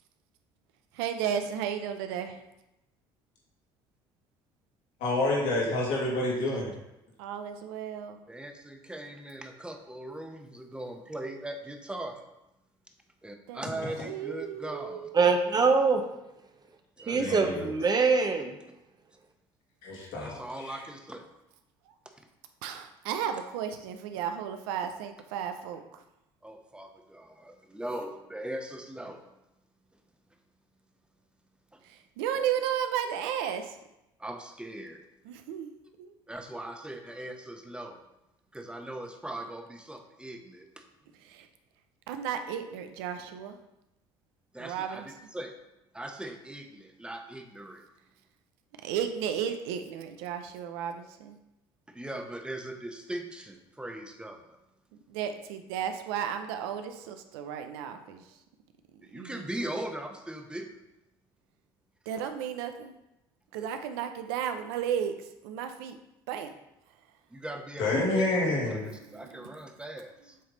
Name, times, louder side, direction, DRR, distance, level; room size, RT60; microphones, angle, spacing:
voice 1, 0.9-2.4 7.2-8.2 13.5-15.2 21.9-22.0 22.6-26.0 31.8-33.8 35.2-35.7 36.0-36.1 41.2-41.5 42.1-43.6 44.6-45.0 48.8-51.4 55.1-58.4 59.1-59.5 62.1-63.0 63.5-66.0 66.3-66.5 68.8-69.5, right 8 dB, 85° right, 7 dB, 0.6 m, -34 dB
voice 2, 5.0-6.7 17.2-17.7 19.8-20.4 20.7-20.8 67.8-68.9, left 2 dB, 75° left, -3 dB, 2.2 m, -28 dB
voice 3, 8.3-12.2 13.2-15.1 17.0-17.4 20.2-21.3 26.4-29.2 31.7-31.8 34.2-35.0 36.3-38.0 38.5-40.7 44.5-45.5 45.9-47.8 51.9-54.6 59.0-60.8 63.6-63.7 67.3-68.3 69.1-70.3, right 1 dB, 10° right, 4 dB, 0.9 m, -40 dB
voice 4, 15.1-16.0 17.1-18.5, right 4 dB, 35° right, 5 dB, 0.8 m, -23 dB
7.7 x 3.4 x 3.9 m, 0.90 s
supercardioid pair, 75°, 12 cm